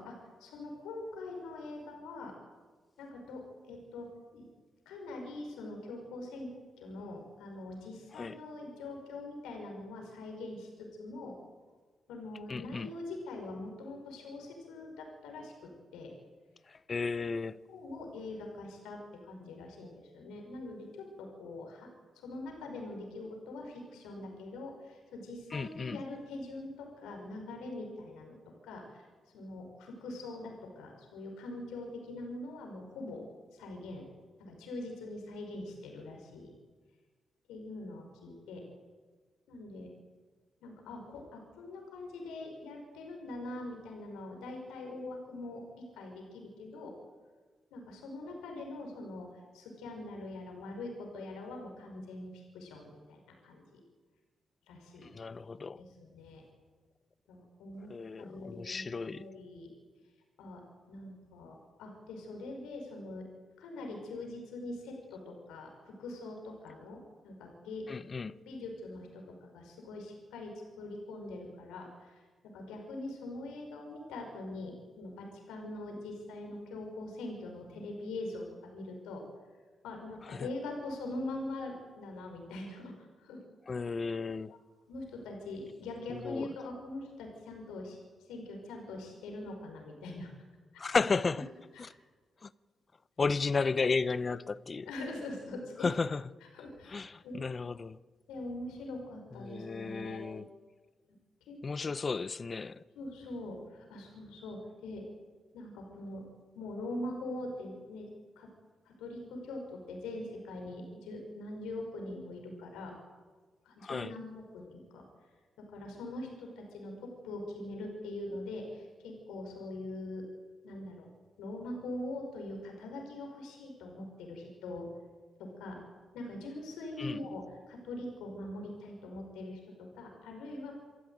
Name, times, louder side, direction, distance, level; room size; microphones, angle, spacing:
voice 1, 0.0-2.3 3.0-4.1 4.3-4.5 4.9-6.5 6.8-11.3 12.1-16.1 17.7-21.9 22.2-28.4 28.6-29.0 29.3-33.2 33.5-34.1 34.4-36.5 37.5-38.6 39.5-39.9 40.6-46.9 47.7-49.3 49.5-53.8 54.7-55.1 55.8-56.4 57.3-57.9 58.2-59.7 60.4-63.3 63.6-67.8 68.2-72.2 72.5-79.2 79.8-83.4 84.9-88.0 88.3-90.3 90.7-90.8 91.7-91.8 94.8-95.9 96.5-97.8 98.3-100.5 101.5-101.6 103.0-105.0 105.5-106.3 106.6-108.1 108.4-108.5 108.9-112.9 113.6-115.0 115.6-120.3 120.6-121.1 121.4-124.9 125.4-125.8 126.1-130.7, left 2 dB, 80° left, 5.3 m, -43 dB
voice 2, 12.5-12.9 16.9-17.6 25.5-26.0 55.1-55.8 57.9-59.2 67.9-68.4 80.3-80.5 83.7-84.5 86.1-86.5 90.8-91.5 92.4-92.5 93.2-94.9 95.8-96.2 96.9-98.0 99.4-100.5 101.6-102.8 113.8-114.1 127.0-127.2, left 4 dB, 45° left, 0.8 m, -33 dB
26.5 x 13.0 x 9.4 m
hypercardioid pair, 45°, 0 cm